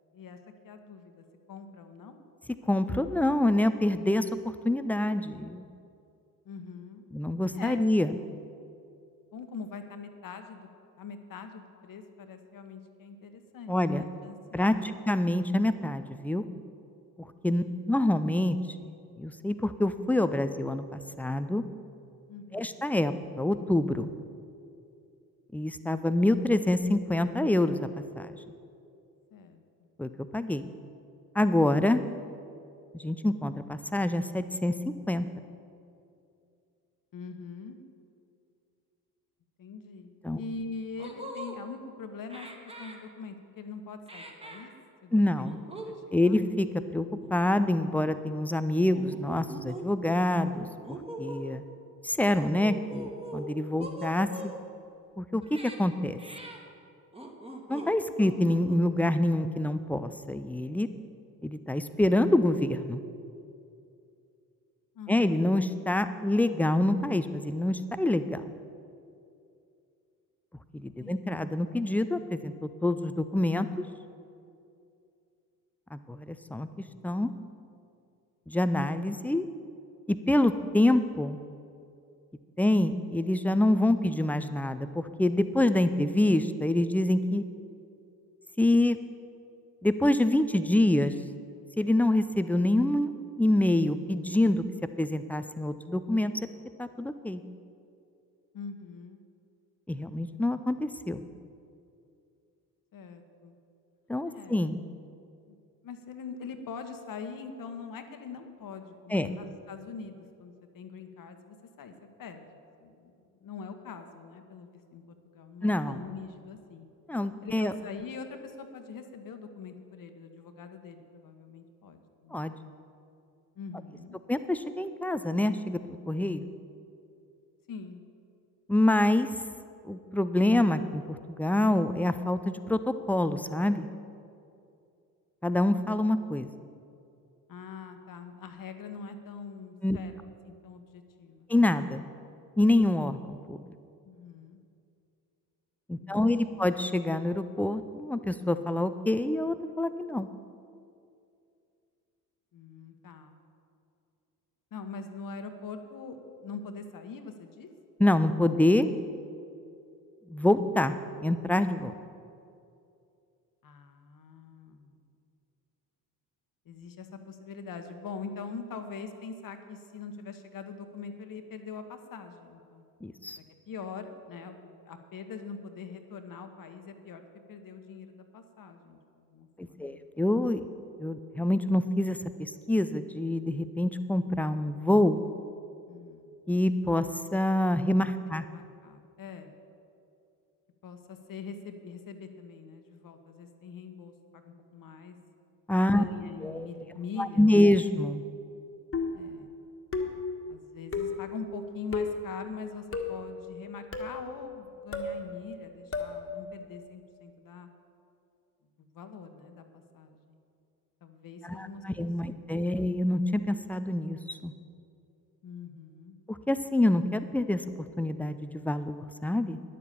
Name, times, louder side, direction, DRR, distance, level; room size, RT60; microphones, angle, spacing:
voice 1, 0.6-2.2 3.0-3.2 6.4-7.1 7.5-7.9 9.3-10.7 11.0-15.3 17.5-17.8 22.3-22.8 29.3-29.9 37.1-37.8 39.6-42.5 42.8-44.7 45.0-45.5 45.8-46.5 64.9-65.4 71.0-71.3 98.5-99.2 100.3-100.4 102.9-103.6 104.2-104.6 105.5-105.6 105.8-111.9 112.2-113.1 113.4-116.9 117.4-122.4 123.6-124.2 127.7-128.0 137.5-140.1 140.5-141.5 144.0-144.6 146.0-146.6 152.5-153.3 154.7-157.7 163.6-165.0 166.6-172.8 173.4-180.1 185.9-186.3 188.4-189.5 190.8-195.2 195.9-197.7 199.1-199.5 200.5-207.7 208.8-210.4 211.0-212.9 215.4-216.2, left 5 dB, 45° left, 7 dB, 1.2 m, -43 dB
voice 2, 2.7-4.3 4.6-5.7 7.1-8.1 13.7-14.1 14.5-16.5 17.4-18.6 18.9-21.6 22.5-24.1 25.5-27.9 28.2-28.3 30.0-30.7 31.4-32.0 32.9-35.3 40.2-40.4 45.1-45.6 46.1-46.7 46.9-51.6 52.0-54.3 55.2-56.2 57.7-60.9 61.4-63.0 65.1-68.4 70.7-73.8 75.9-76.7 77.0-77.3 78.5-79.5 80.1-81.4 82.6-87.4 88.6-89.0 89.8-91.1 91.8-93.1 93.4-94.6 95.0-96.3 96.8-97.4 99.9-101.2 104.1-104.8 109.1-109.3 115.6-116.0 117.1-117.7 122.3-122.5 124.3-126.4 128.7-129.3 129.8-132.8 133.1-133.9 135.4-136.5 139.8-140.0 141.5-142.0 142.6-143.6 145.9-150.3 158.0-158.9 160.3-160.9 161.2-161.9 173.0-173.4 179.6-180.7 181.0-185.2 186.5-187.1 187.3-188.4 195.7-196.0 196.4-196.7 197.2-198.2 211.4-214.5 216.3-217.6 218.0-219.6, left 1 dB, 5° left, 11 dB, 0.4 m, -26 dB
sound 1, 40.4-40.5 41.0-41.6 42.3-43.0 44.1-44.7 45.4-45.9 46.2-46.4 47.2-47.7 48.0-48.3 48.9-49.8 50.3-51.4 52.2-53.5 53.8-54.6 55.4-55.8 56.2-56.6 57.1-57.9 58.2-58.8, right 1 dB, 10° right, 1.7 m, -42 dB
sound 2, 198.9-199.3 199.9-200.3 200.9-201.2 201.9-202.2 202.9-203.3 203.9-204.2 204.9-205.2 205.9-206.2, left 4 dB, 25° left, 1.6 m, -32 dB
10.5 x 7.7 x 6.9 m, 2.5 s
hypercardioid pair, 50°, 47 cm